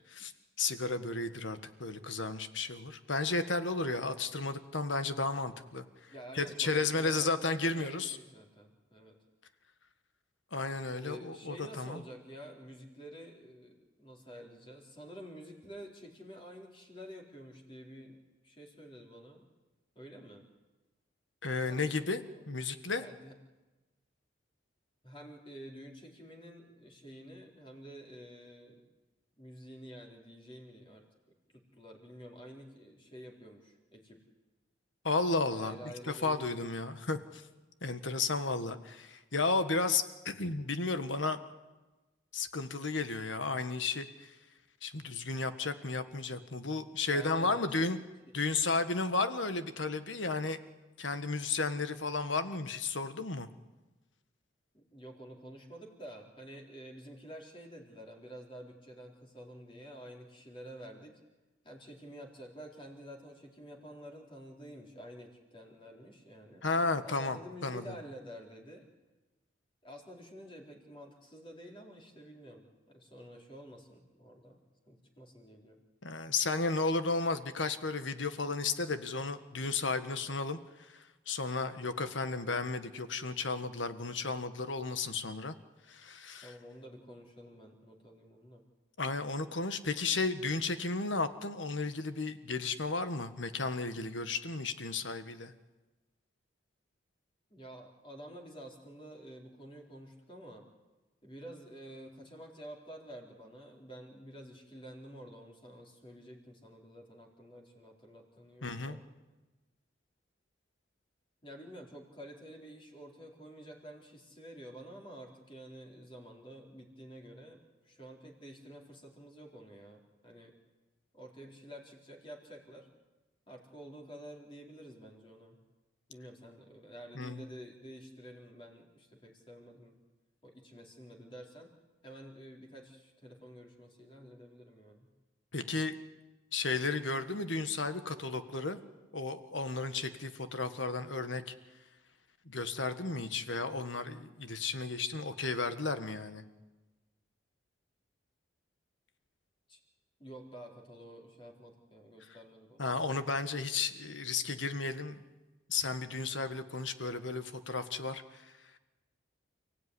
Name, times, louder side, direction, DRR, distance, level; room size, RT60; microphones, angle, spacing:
voice 1, 0.6-8.2 10.5-12.0 21.4-22.2 22.5-23.0 35.0-35.8 36.1-37.4 37.8-41.4 42.3-44.3 44.8-48.0 48.3-50.6 51.0-53.5 66.6-67.4 67.6-67.8 76.0-80.6 80.9-85.5 85.9-86.5 89.0-95.5 108.6-109.0 127.1-127.4 135.5-136.0 136.5-138.8 139.1-141.5 142.4-146.4 152.8-155.2 155.7-158.5, left 3 dB, 85° left, 10 dB, 1.6 m, -33 dB
voice 2, 6.1-9.2 11.0-19.4 19.9-20.4 21.7-22.4 23.0-23.3 25.0-28.8 29.4-31.1 31.5-34.2 35.5-36.6 47.1-47.9 54.7-61.2 61.6-66.7 67.0-68.9 69.8-75.8 86.4-88.6 97.5-100.7 101.2-109.0 111.4-120.5 121.1-122.9 123.5-125.6 126.1-130.0 130.4-131.7 132.0-135.1 149.7-149.8 150.2-152.9, equal, 25° left, 1 dB, 4.3 m, -50 dB
29.5 x 16.5 x 9.8 m, 1.1 s
head